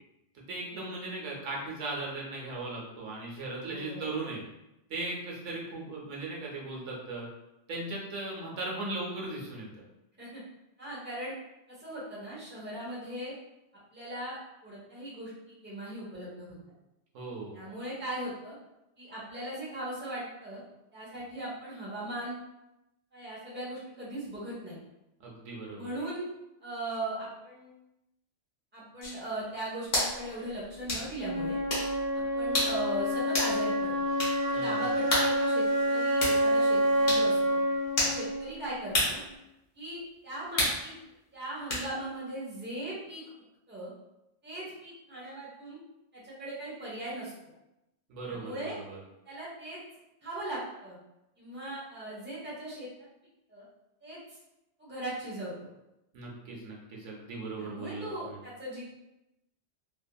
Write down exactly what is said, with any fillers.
तर ते एकदम म्हणजे नाही का काठीचा आधार त्यांना घ्यावा लागतो आणि शहरातले जे तरुण आहेत, ते कसं तरी खूप म्हणजे नाही का ते बोलतात अ, त्यांच्यात अ, म्हातारपण लवकर दिसून येतं. हां, कारण कसं होतं ना, शहरामध्ये आपल्याला कोणत्याही गोष्टी केव्हाही उपलब्ध होतात. हो. त्यामुळे काय होतं, की आपल्याला जे खावंसं वाटतं, त्यासाठी आपण हवामान या सगळ्या गोष्टी कधीच बघत नाही. अगदी बरोबर. म्हणून अ, आपण आपण अ, त्या गोष्टींकडे एवढं लक्ष न दिल्यामुळे आपण अ, सतत आजारी पडतो. तर हं, हं, हं. गावाकडचा शेतकरी एखादा शेतकरी जो असतो, तो शेतकरी काय करतो, की त्या मातीत, त्या हंगामामध्ये जे पीक उगतं, तेच पीक खाण्यावाचून त्याच्याकडे काही पर्याय नसतो. बरोबर, त्यामुळे बरोबर. त्याला तेच खावं लागतं किंवा अ, जे त्याच्या शेतात पिकतं, तेच तो घरात शिजवतो. नक्कीच, नक्कीच. अगदी बरोबर त्यामुळे तो बोललात तुम्ही. त्याचं जी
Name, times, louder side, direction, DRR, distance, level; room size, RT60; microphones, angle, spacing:
voice 1, 0.5-4.4 4.9-7.3 7.7-9.8 17.1-17.5 25.2-25.9 34.5-34.7 48.1-49.0 56.1-58.4, right 2 dB, 85° right, -3 dB, 1.1 m, -38 dB
voice 2, 3.7-4.3 10.2-10.4 10.8-11.3 11.7-13.3 13.9-16.6 17.5-18.5 19.0-20.6 20.9-22.4 23.1-24.8 25.7-26.2 26.6-27.7 28.7-31.6 32.1-34.1 34.4-37.6 38.0-39.2 39.7-41.0 41.3-43.2 43.7-43.9 44.4-45.8 46.1-47.3 48.3-48.8 49.2-49.8 50.2-51.0 51.4-53.1 53.5-53.6 54.0-54.4 54.8-55.5 57.6-58.8, right 1 dB, 10° right, -8 dB, 0.8 m, -39 dB
sound 1, 29.0-29.2 29.9-30.1 30.9-31.0 31.7-31.9 32.6-32.8 33.4-33.5 34.2-34.4 35.1-35.3 36.2-36.4 37.1-37.3 38.0-38.2 38.9-39.2 40.6-40.8 41.7-41.9, left 1 dB, 55° left, 1.2 m, -28 dB
Wind instrument woodwind instrument, 31.1-39.2, equal, 35° right, 0.4 m, -28 dB
2.8 x 2.6 x 2.2 m, 0.93 s
omnidirectional pair, 1.2 m